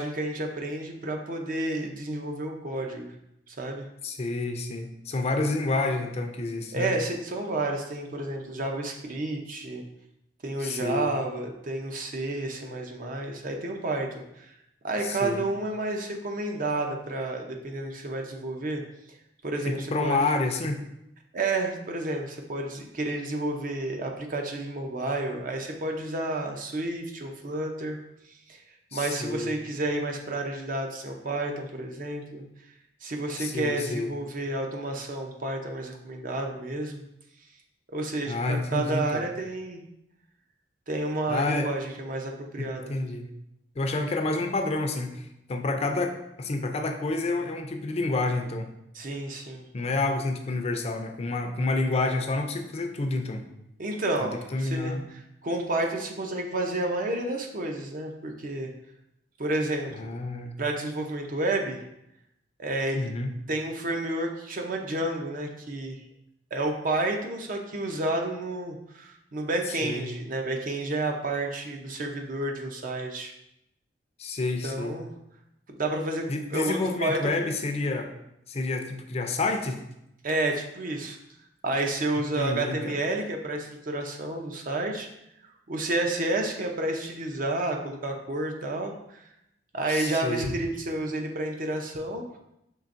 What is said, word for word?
que a gente aprende para poder desenvolver o código, sabe? Sei, sei. São várias linguagens, então, que existem, É, né? se- são várias. Tem, por exemplo, JavaScript, tem o Sei, Java, tem o C, C++, aí tem o Python. Aí cada sei. uma é mais recomendada para, dependendo do que você vai desenvolver. Por exemplo, Tipo, você para uma área, pode. assim? É, por exemplo, você pode querer desenvolver aplicativo mobile, aí você pode usar Swift ou Flutter. Mas se você Sei, quiser ir mais para a área de dados, tem o Python, por exemplo. Se você sei, quer sei. desenvolver automação, Python é mais recomendado mesmo. Ou seja, Ah, para entendi, cada área cara. tem, tem uma Ah, linguagem é, que é mais apropriada. entendi. Eu achava que era mais um padrão, assim. Então, para cada, assim, para cada coisa é um é um tipo de linguagem, então. Sim, sim. Não é algo assim, tipo, universal, né? Com uma, com uma linguagem só eu não consigo fazer tudo, então. Então, tem que Então, você, dominar. com o Python você consegue fazer a maioria das coisas, né? Porque, por exemplo, Ah, para desenvolvimento web, é, uhum. tem um framework que chama Django, né? Que é o Python, só que usado no, no back-end, Sei, né? Back-end é a parte do servidor de um site. sei, sei. Então, dá para De- fazer. Eu uso Desenvolvimento web Python. seria, seria tipo criar site? É, tipo isso. Aí você usa Entendi, cara. H T M L, que é para estruturação do site, o C S S, que é para estilizar, colocar cor e tal. Aí Sei. JavaScript você usa ele para interação.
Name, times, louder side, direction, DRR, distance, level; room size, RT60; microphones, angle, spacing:
voice 1, 0.0-3.1 3.5-3.9 6.7-9.8 10.4-14.5 14.8-18.8 19.4-20.3 21.3-28.0 28.5-28.6 28.9-32.4 33.0-37.0 37.9-39.8 40.9-42.9 48.9-49.6 53.8-58.7 59.4-60.1 60.6-61.8 62.6-63.1 63.5-66.0 66.5-73.3 74.4-75.1 75.8-76.3 76.5-77.5 80.2-81.2 81.6-85.1 85.7-89.2 89.7-92.2, right 2 dB, 50° right, 3 dB, 0.6 m, -30 dB
voice 2, 4.0-7.0 10.6-11.1 15.0-15.5 19.7-20.8 28.9-29.5 33.4-34.1 38.3-39.3 41.3-41.7 42.6-43.3 43.8-48.7 49.7-53.4 54.2-55.0 59.9-60.6 62.9-63.3 69.8-70.1 74.2-75.0 76.3-78.1 78.5-79.8 82.4-83.0 89.9-90.5, left 2 dB, 35° left, 5 dB, 0.4 m, -29 dB
5.5 x 3.3 x 2.5 m, 0.82 s
head